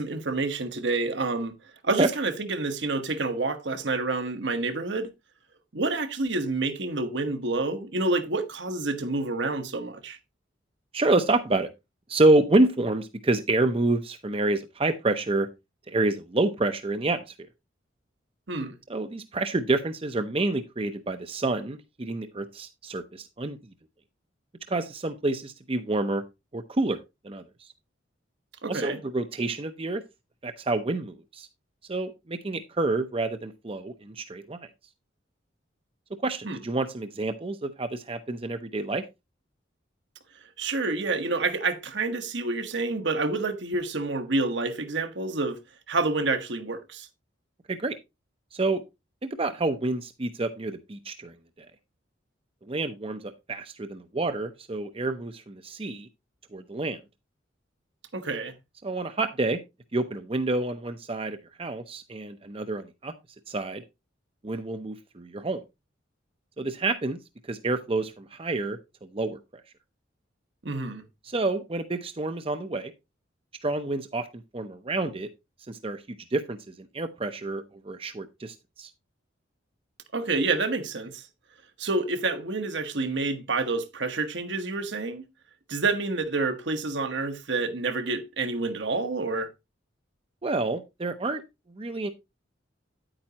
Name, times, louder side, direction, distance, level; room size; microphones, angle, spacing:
voice 1, 0.0-1.6 1.8-5.1 5.7-10.2 18.5-18.7 28.6-29.0 36.4-36.6 40.6-45.6 45.9-47.1 58.1-58.5 70.6-71.0 80.1-81.3 81.8-85.2 85.7-89.5, right 3 dB, 70° right, 1.2 m, -28 dB
voice 2, 10.9-11.7 12.1-15.5 15.9-17.3 18.9-23.6 24.7-26.2 26.5-27.7 28.7-30.0 30.4-31.5 31.9-34.7 36.2-39.0 47.7-48.0 48.5-48.8 49.2-51.7 52.7-56.1 56.5-57.0 58.8-59.6 59.9-63.1 63.5-63.8 64.4-65.6 66.6-67.2 67.4-69.6 71.2-72.9 73.6-75.3 75.7-78.9 90.4-91.4 91.7-92.1, right 2 dB, 30° right, 0.6 m, -28 dB
9.5 x 8.8 x 2.9 m
head